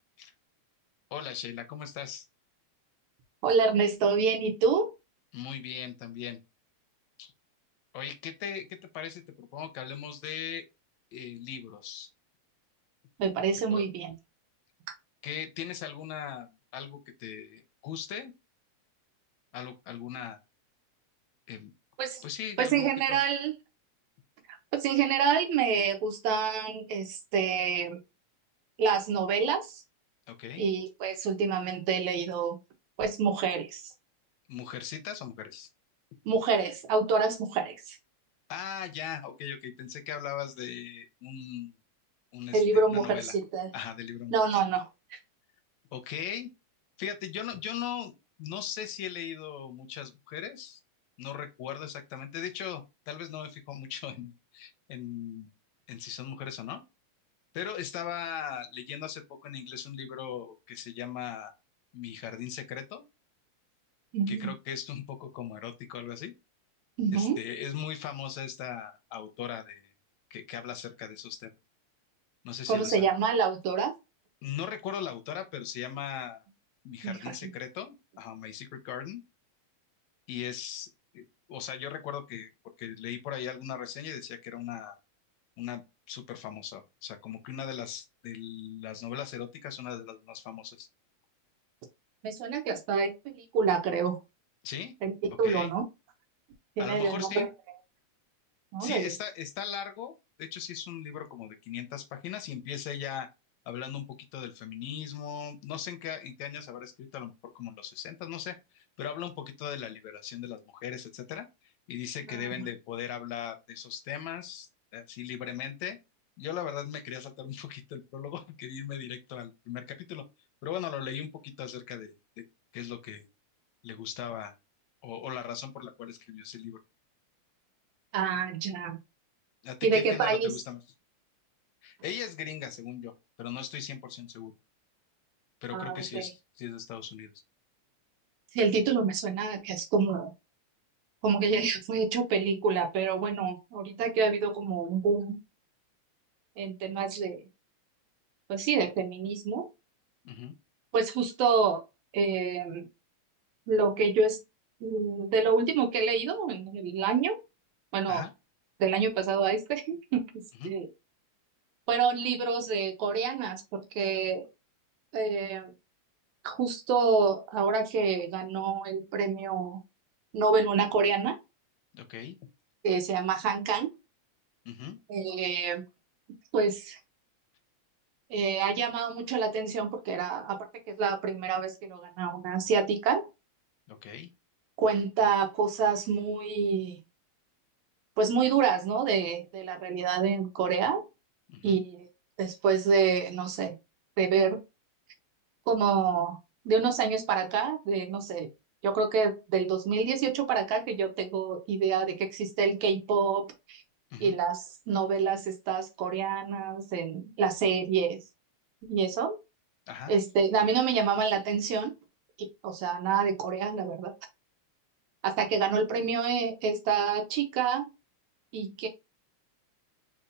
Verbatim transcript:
Hola Sheila, ¿cómo estás? Hola Ernesto, ¿bien? ¿Y tú? Muy bien, también. Oye, ¿qué te, qué te parece? Te propongo que hablemos de eh, libros. Me ¿Qué, parece muy po- bien. qué- tienes alguna, algo que te guste? ¿Algo, alguna, em, Pues, pues sí, de pues en algún tipo? general, pues en general me gustan este, las novelas Ok. y pues últimamente he leído pues mujeres, ¿Mujercitas o mujeres? mujeres, autoras mujeres. Ah, ya, ok, ok. Pensé que hablabas de un, un, El este, libro una novela. Mujercita. Ajá, del libro No, no, Mujercita. no. Ok, fíjate, yo no, yo no, no sé si he leído muchas mujeres, no recuerdo exactamente, de hecho, tal vez no me fijo mucho en, en, en si son mujeres o no, pero estaba leyendo hace poco en inglés un libro que se llama Mi jardín secreto, que Ujú, creo que es un poco como erótico, algo así. ujú. Este, es muy famosa esta autora de, que, que habla acerca de esos temas. No sé si ¿Cómo lo se sabes. llama la autora? No recuerdo la autora, pero se llama Mi Mi jardín jardín. secreto, ajá, My Secret Garden. Y es, eh, o sea, yo recuerdo que, porque leí por ahí alguna reseña y decía que era una, una súper famosa. O sea, como que una de las, de las novelas eróticas, una de las más famosas. Me suena que hasta hay película, creo, ¿Sí? el Ok. título, ¿no? A lo Tiene el mejor nombre, sí. ¿no? Sí, Del- está, está largo. De hecho, sí es un libro como de quinientas páginas y empieza ya hablando un poquito del feminismo. No sé en qué, en qué años habrá escrito, a lo mejor como en los sesenta, no sé, pero habla un poquito de la liberación de las mujeres, etcétera. Y dice que deben de poder hablar de esos temas así libremente. Yo la verdad me quería saltar un poquito el prólogo, quería irme directo al primer capítulo, pero bueno, lo leí un poquito acerca de, de qué es lo que le gustaba o, o la razón por la cual escribió ese libro. Ah, ya. ¿A ti ¿Y de qué qué género te gusta país? más? Ella es gringa, según yo, pero no estoy cien por ciento seguro. Pero creo Ah, que ok. sí es, sí es de Estados Unidos. Sí, el título me suena que es como, como que ya fue hecho película, pero bueno, ahorita que ha habido como un boom en temas de, pues sí, de feminismo, Ujú. pues justo eh, lo que yo es, de lo último que he leído en el año, Ajá. bueno, del año pasado a este, Ujú. este, fueron libros de coreanas, porque eh, justo ahora que ganó el premio Nobel una coreana, Ok. que se llama Han Kang, Ujú. eh, pues eh, ha llamado mucho la atención porque era, aparte que es la primera vez que lo gana una asiática, Ok. cuenta cosas muy, pues muy duras, ¿no? De, de la realidad en Corea Ujú. y después de, no sé, de ver como de unos años para acá, de, no sé, yo creo que del dos mil dieciocho para acá, que yo tengo idea de que existe el K-pop y Ujú. las novelas estas coreanas, en las series y eso, Ajá. este, a mí no me llamaban la atención, y, o sea, nada de Corea, la verdad. Hasta que ganó el premio eh, esta chica y que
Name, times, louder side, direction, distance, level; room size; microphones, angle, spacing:
voice 1, 1.1-2.3 5.3-6.4 7.2-7.3 7.9-10.6 11.1-12.1 13.7-13.8 15.2-16.5 16.7-18.3 19.5-20.4 21.5-21.7 22.2-23.2 30.3-30.6 34.5-35.7 38.5-41.7 42.3-43.3 43.7-44.6 45.9-46.5 47.0-48.1 48.4-50.8 51.2-55.5 55.9-56.8 57.5-61.5 61.9-63.0 64.3-66.3 67.1-69.9 70.3-71.5 72.4-73.1 74.4-76.4 76.9-79.2 80.3-81.2 81.5-82.5 82.8-85.0 85.6-85.8 86.1-90.9 94.6-94.9 95.4-95.7 96.8-97.5 98.8-103.3 103.7-111.5 111.9-114.7 114.9-116.0 116.4-120.3 120.6-122.1 122.7-123.2 123.8-124.5 125.0-126.8 129.6-130.8 131.8-133.1 133.4-134.5 135.6-137.3 150.2-150.6 158.1-158.3 160.6-160.7 171.9-172.4 174.7-175.0 183.9-184.3 191.5-191.9 204.1-204.4 209.9-210.1, left 9 dB, 75° left, 2.0 m, -39 dB
voice 2, 3.4-4.9 13.2-14.1 22.0-22.2 22.6-23.5 24.7-28.0 28.8-29.8 30.6-32.6 33.0-33.8 36.3-38.0 42.5-43.7 44.3-45.2 64.1-64.5 67.0-67.4 72.7-73.9 77.0-77.2 77.4-77.5 92.2-94.2 95.0-95.1 95.4-95.8 96.8-97.5 98.7-99.1 112.3-112.5 128.1-129.0 129.8-130.5 135.7-136.2 138.5-140.3 141.2-145.4 146.6-147.4 148.5-149.7 150.9-151.8 152.1-152.9 153.7-154.4 154.8-157.4 157.9-158.2 158.8-160.3 160.6-160.9 161.9-164.5 165.1-165.7 166.4-169.8 170.3-171.4 172.8-173.9 175.1-175.8 176.5-177.0 178.3-180.6 180.9-183.3 184.8-187.0 188.2-191.0 191.6-192.1 192.4-193.7 194.2-194.6 195.7-196.4 196.7-198.5 198.8-203.8 204.2-208.2 208.8-209.4 210.1-211.9 212.4-214.1 215.2-217.9 218.5-218.9, right 5 dB, 75° right, 2.2 m, -27 dB
4.7 x 4.2 x 2.5 m
omnidirectional pair, 3.3 m